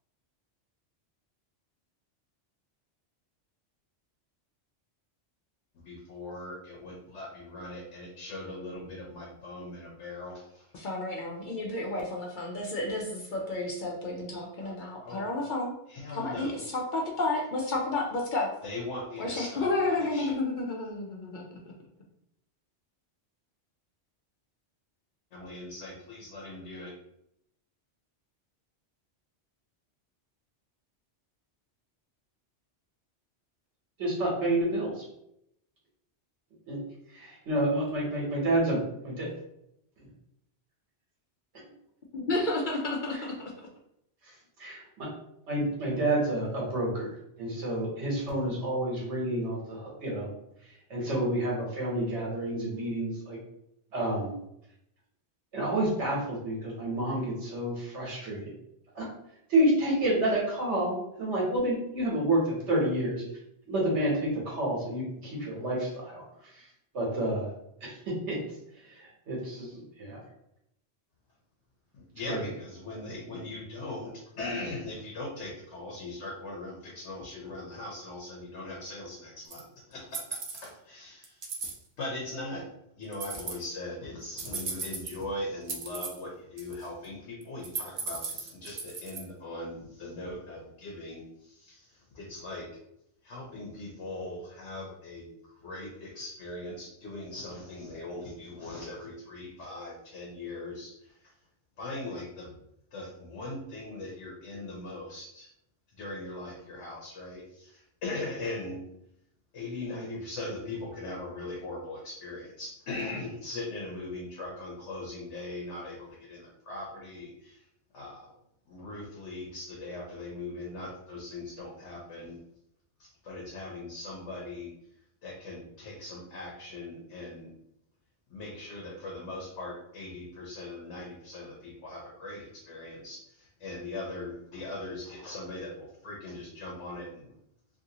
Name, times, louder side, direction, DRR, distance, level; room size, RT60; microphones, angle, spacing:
voice 1, 5.7-10.7 14.6-14.7 15.0-15.3 15.9-16.5 18.6-20.3 25.3-26.9 71.9-81.5 82.0-82.7 83.0-92.7 93.2-101.3 101.8-102.6 102.9-105.5 106.0-108.8 109.5-117.6 117.9-118.3 118.7-122.4 123.0-124.7 125.2-127.5 128.3-137.3, left 2 dB, 85° left, -2 dB, 1.0 m, -40 dB
voice 2, 10.7-15.7 16.1-18.5 19.2-21.7 42.1-43.5, left 2 dB, 60° left, -1 dB, 0.6 m, -31 dB
voice 3, 34.0-35.0 36.7-36.8 37.1-39.3 43.1-43.2 44.6-45.1 45.5-47.1 47.4-50.3 50.9-53.4 53.9-54.4 55.5-58.4 58.9-59.0 59.5-63.2 63.7-66.2 66.9-67.5 67.8-68.0 68.3-68.4 68.9-69.7 70.0-70.2 72.3-72.4, right 1 dB, 85° right, -4 dB, 1.2 m, -29 dB
steel wrist watch bracelet, 79.5-79.6 80.1-80.7 81.2-81.7 83.1-83.6 84.4-85.2 85.7-86.2 86.6-87.0 87.4-89.2, right 5 dB, 55° right, 0.6 m, -36 dB
2.6 x 2.5 x 2.7 m, 0.78 s
omnidirectional pair, 1.2 m